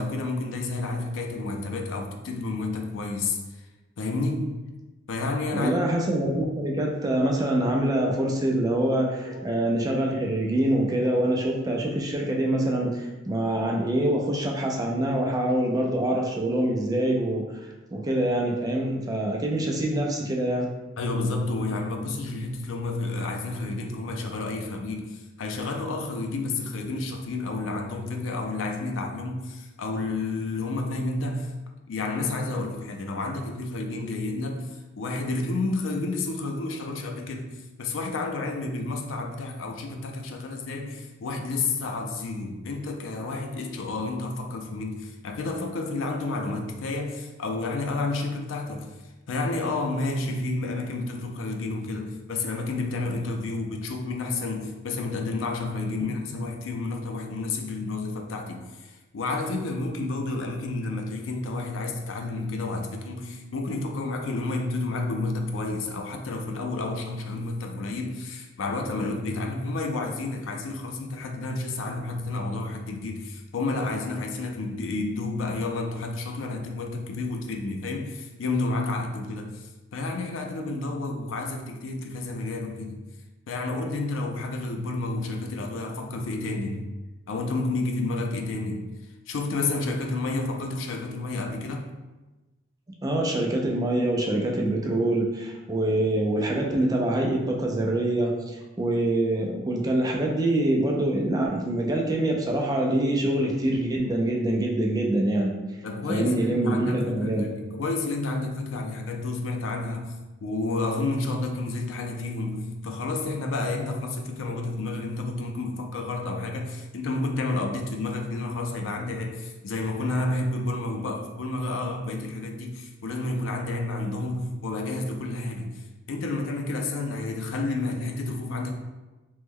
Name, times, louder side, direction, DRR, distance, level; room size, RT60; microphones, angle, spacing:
voice 1, 0.0-3.4 4.0-4.6 5.1-5.7 9.2-9.5 21.0-31.5 31.9-48.9 49.3-83.0 83.5-86.9 87.3-88.8 89.3-91.9 105.8-125.8 126.1-128.7, left 2 dB, 80° left, 3 dB, 0.4 m, -30 dB
voice 2, 5.5-17.4 17.9-20.7 56.0-56.1 93.0-105.5 106.1-107.5, right 1 dB, 20° right, -1 dB, 0.4 m, -25 dB
3.0 x 2.1 x 3.4 m, 1.1 s
head